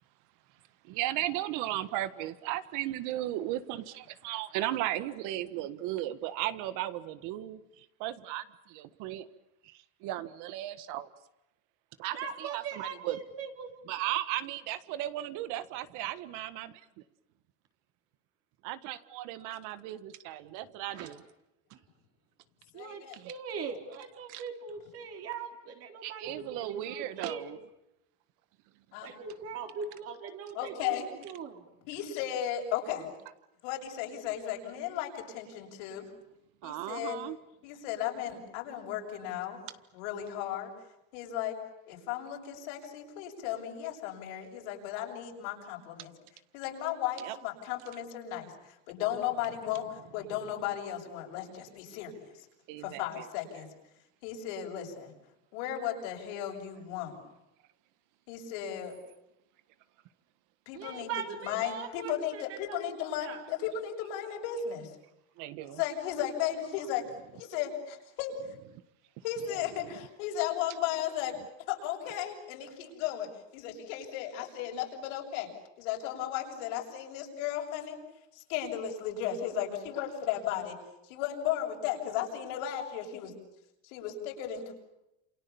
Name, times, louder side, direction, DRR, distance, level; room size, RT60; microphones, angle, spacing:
voice 1, 0.9-9.3 9.6-11.1 12.0-13.2 13.8-16.9 18.6-21.2 23.1-23.4 24.3-24.4 26.0-27.6 29.1-29.2 34.6-34.7 36.6-37.4 47.2-47.4 49.0-50.6 52.7-53.6 61.3-61.7 65.4-65.9 66.8-67.4 68.4-68.8 69.2-70.1 71.0-71.4 71.7-72.3 72.6-72.7, right 14 dB, 60° right, 13 dB, 1.6 m, -37 dB
voice 2, 12.1-13.7 20.9-21.1 21.7-21.8 22.7-27.5 29.0-31.7 60.7-63.4, right 6 dB, 40° right, 4 dB, 4.3 m, -41 dB
voice 3, 22.7-23.2 28.9-29.1 30.5-31.1 31.9-33.1 33.6-36.1 36.6-37.2 37.6-39.6 39.9-40.7 41.1-41.6 41.9-46.1 46.5-52.3 52.8-53.7 54.2-55.1 55.5-57.2 58.3-59.0 60.7-61.1 61.4-64.9 65.6-67.0 67.3-68.3 69.2-71.3 71.7-75.5 75.8-78.0 78.3-80.8 81.0-83.3 83.8-84.7, left 10 dB, 75° left, 2 dB, 7.1 m, -35 dB
28.5 x 28.0 x 7.1 m, 0.89 s
cardioid pair, 160°, 35 cm